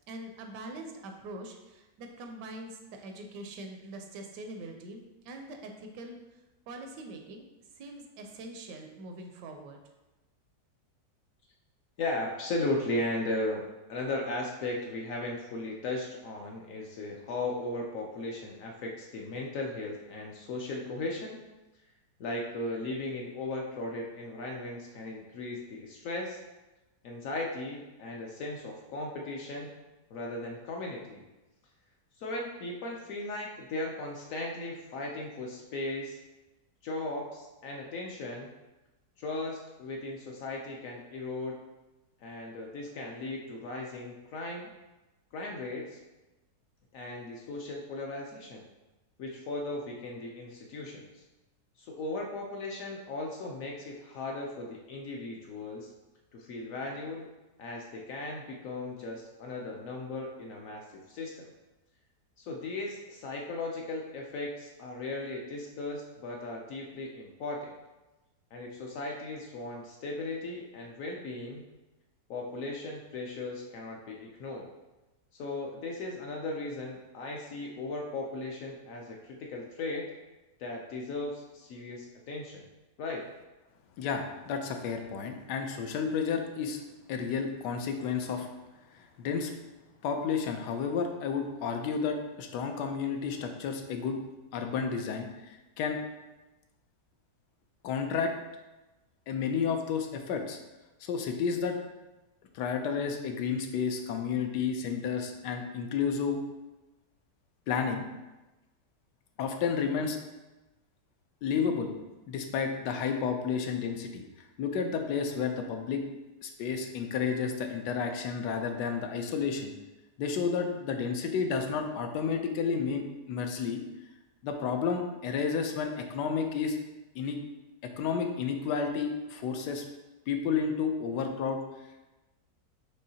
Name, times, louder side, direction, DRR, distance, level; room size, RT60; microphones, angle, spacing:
voice 1, 0.1-6.2 6.7-7.5 7.8-9.8, right 2 dB, 80° right, 4 dB, 1.2 m, -44 dB
voice 2, 12.0-21.4 22.2-26.4 27.0-29.7 30.1-31.2 32.2-36.2 36.8-38.5 39.2-41.6 42.2-44.7 45.3-46.0 46.9-48.6 49.2-51.2 51.8-55.9 56.3-57.3 57.6-61.5 62.4-67.7 68.5-71.6 72.3-74.7 75.4-80.1 80.6-82.6 83.0-83.2, left 2 dB, 70° left, 0 dB, 0.8 m, -37 dB
voice 3, 84.0-86.8 87.1-88.5 88.9-89.5 90.0-94.2 94.5-95.3 95.8-96.0 97.8-98.3 99.3-100.6 101.0-101.7 102.5-106.4 107.7-108.0 109.4-110.2 111.4-111.9 112.3-114.2 114.6-116.0 116.4-119.7 120.2-123.8 124.4-126.8 127.1-127.4 128.0-129.8 130.3-131.6, left 6 dB, 85° left, 5 dB, 1.2 m, -31 dB
5.4 x 3.1 x 2.7 m, 1.1 s
omnidirectional pair, 1.8 m